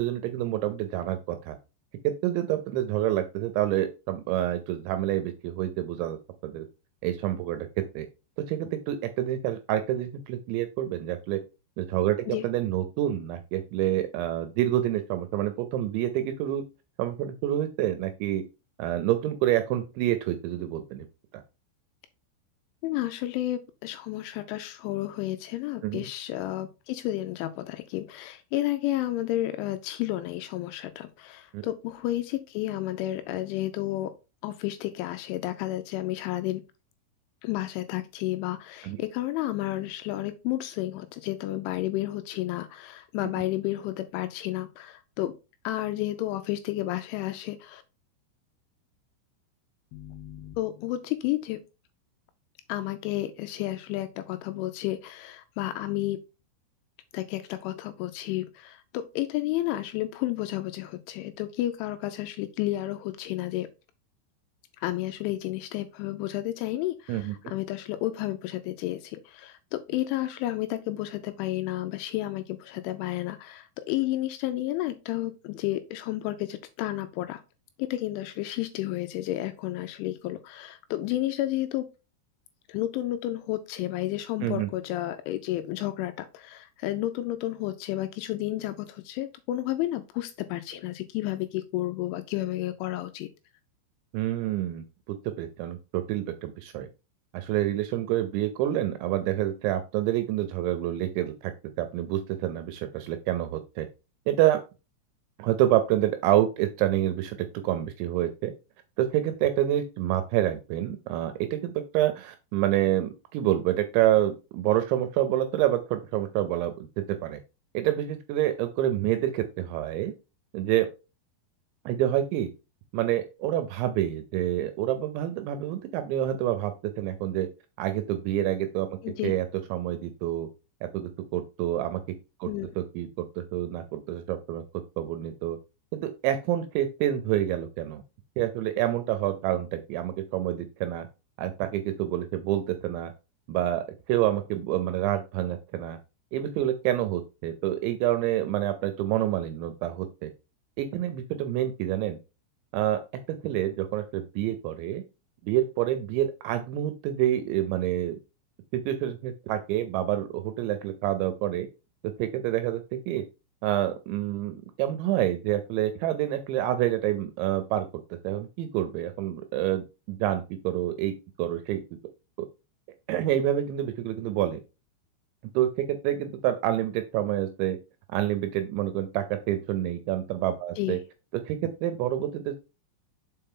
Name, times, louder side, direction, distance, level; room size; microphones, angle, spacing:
voice 1, 0.0-1.6 2.0-6.7 7.0-8.1 8.4-11.4 11.8-16.6 17.0-18.4 18.8-21.1 25.8-26.0 31.5-31.7 38.8-39.0 67.1-67.3 84.4-84.7 94.1-96.9 97.3-101.5 101.8-103.9 104.3-104.6 105.4-108.5 109.0-117.4 117.7-120.1 120.5-120.9 121.9-122.5 122.9-127.5 127.8-128.9 129.2-130.5 130.8-132.0 132.4-132.5 132.8-134.6 135.0-135.6 135.9-138.0 138.4-141.1 141.4-143.1 143.5-146.0 146.3-150.3 150.8-152.2 152.7-153.0 153.4-155.0 155.4-158.2 158.7-161.7 162.2-163.2 163.6-171.8 173.1-174.6 175.5-177.8 178.1-181.0 181.3-182.6, right 13 dB, 85° right, 2.7 m, -27 dB
voice 2, 22.8-34.1 34.4-36.6 37.4-45.3 45.6-47.8 49.9-51.6 52.7-56.2 57.1-63.7 64.8-77.4 77.8-81.9 82.7-93.3 129.0-129.3 132.5-132.8 180.8-181.0, left 15 dB, 85° left, 2.8 m, -31 dB
6.7 x 4.7 x 3.6 m
omnidirectional pair, 5.8 m